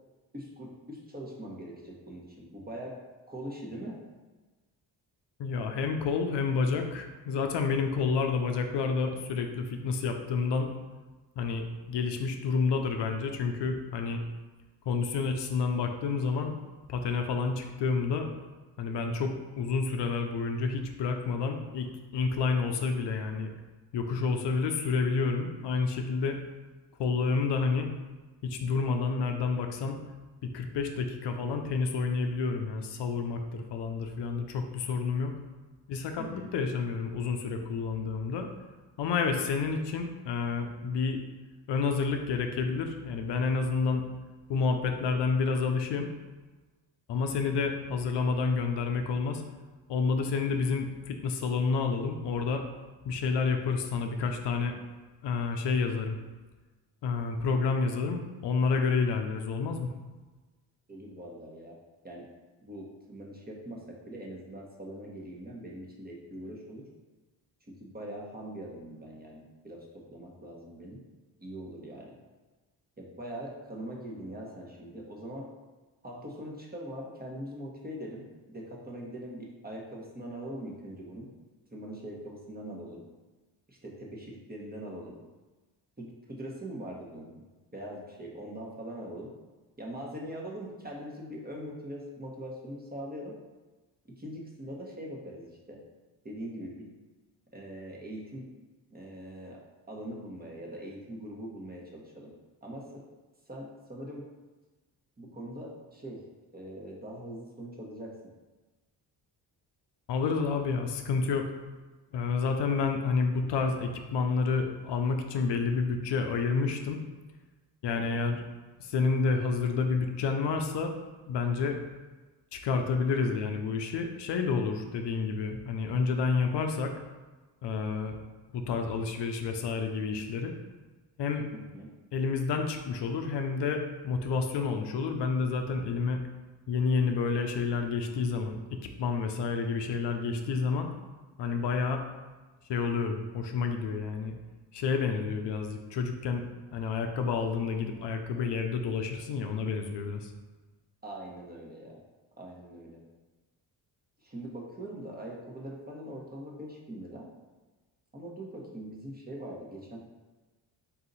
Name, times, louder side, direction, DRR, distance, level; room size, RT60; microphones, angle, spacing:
voice 1, 0.3-4.0 36.2-36.5 60.9-61.8 62.0-62.3 62.6-66.9 67.7-71.0 71.4-72.2 73.0-75.5 76.0-81.3 81.7-83.0 83.7-85.2 86.0-87.4 87.7-89.3 89.8-93.4 94.1-95.8 96.2-96.9 97.5-98.5 98.9-99.6 99.9-102.3 102.6-103.0 103.5-104.2 105.2-106.2 106.5-108.1 117.9-118.2 131.5-131.9 151.0-152.0 152.4-153.0 154.2-157.3 158.1-160.0, right 1 dB, 20° right, -2 dB, 1.1 m, -42 dB
voice 2, 5.4-10.7 11.4-14.2 14.9-16.5 16.9-18.3 18.8-21.9 22.1-23.5 23.9-26.4 27.0-27.9 28.4-30.0 30.4-35.3 35.9-38.5 39.0-41.2 41.7-44.1 44.5-46.1 47.1-49.4 49.9-52.6 53.1-54.7 55.2-56.2 57.0-59.9 110.1-111.5 112.1-117.0 117.8-118.4 118.8-120.9 121.3-121.8 122.5-127.0 127.6-128.2 128.5-130.5 131.2-131.5 132.1-136.2 136.7-140.9 141.4-142.0 142.7-144.3 144.7-146.4 146.7-150.3, left 4 dB, 70° left, 5 dB, 0.6 m, -29 dB
4.1 x 2.7 x 4.0 m, 1.2 s
supercardioid pair, 65°, 44 cm